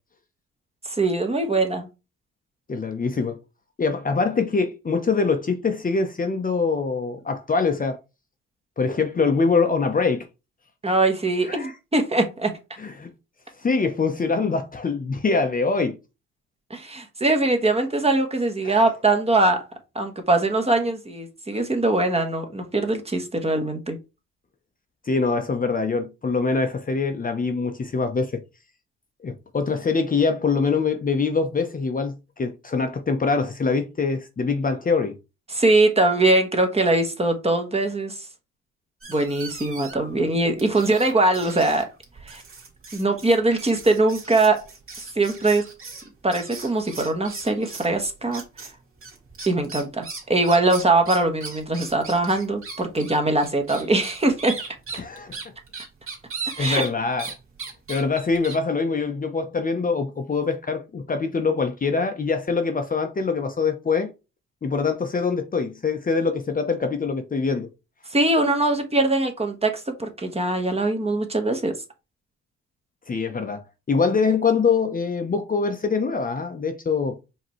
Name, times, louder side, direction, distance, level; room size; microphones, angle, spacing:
voice 1, 0.9-1.9 10.8-12.5 16.7-19.6 19.9-24.0 35.5-38.1 39.1-41.9 42.3-42.4 42.9-44.6 45.2-45.6 46.2-48.4 49.5-50.0 50.3-54.6 56.6-56.8 68.1-71.7, right 2 dB, 20° right, 1.2 m, -22 dB
voice 2, 2.7-3.4 3.8-8.0 8.8-10.3 11.4-11.7 12.8-13.1 13.6-16.0 18.6-18.8 25.1-28.3 29.2-35.1 55.0-55.4 56.6-57.3 57.9-64.1 64.6-67.7 73.1-73.6 73.9-77.2, left 4 dB, 30° left, 0.7 m, -24 dB
sound 1, 39.0-40.1 40.6-47.9 48.3-48.7 49.0-57.3 57.6-58.6, right 4 dB, 45° right, 2.3 m, -37 dB
4.9 x 3.0 x 3.0 m
cardioid pair, 90°, 30 cm